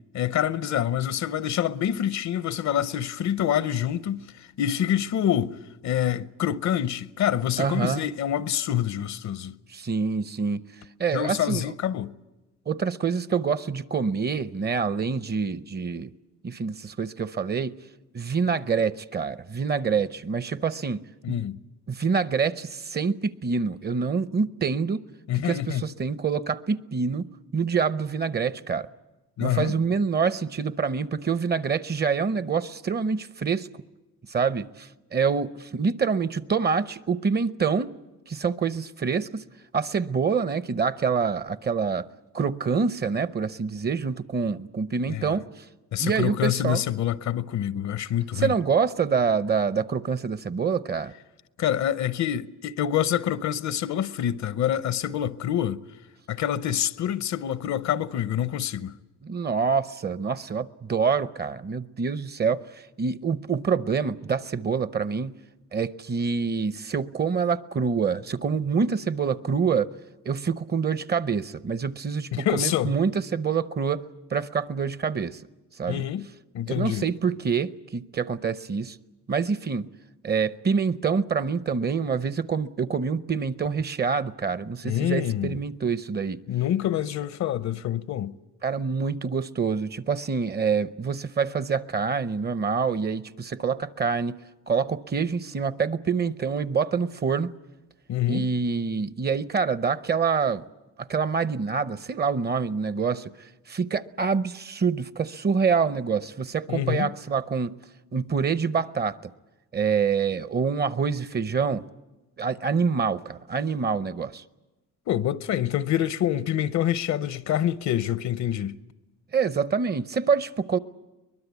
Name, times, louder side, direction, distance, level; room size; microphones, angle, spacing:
voice 1, 0.1-4.2 4.6-5.6 5.8-9.5 11.1-12.1 21.2-21.6 25.3-25.8 29.4-29.8 45.1-45.4 45.9-48.5 51.6-55.8 56.3-59.0 72.3-72.9 75.9-76.3 76.5-77.1 84.8-85.6 86.5-88.3 98.1-98.5 106.7-107.1 115.1-118.7, left 11 dB, 65° left, 0.8 m, -26 dB
voice 2, 7.6-8.1 9.7-10.6 11.0-11.7 12.7-16.1 16.4-17.8 18.1-21.4 21.9-25.0 25.3-27.3 27.5-28.9 29.4-33.7 34.3-37.9 38.3-39.4 39.7-42.1 42.3-45.6 46.0-46.8 48.3-51.1 59.2-65.3 65.7-69.9 70.2-75.4 75.8-76.1 76.7-79.0 79.3-79.9 80.2-86.4 88.6-94.4 94.7-97.5 98.3-100.6 101.0-103.3 103.7-107.7 108.1-109.3 109.7-111.8 112.4-114.4 119.3-120.8, right 5 dB, 35° right, 0.7 m, -26 dB
23.5 x 21.0 x 8.2 m
cardioid pair, 90°, 30 cm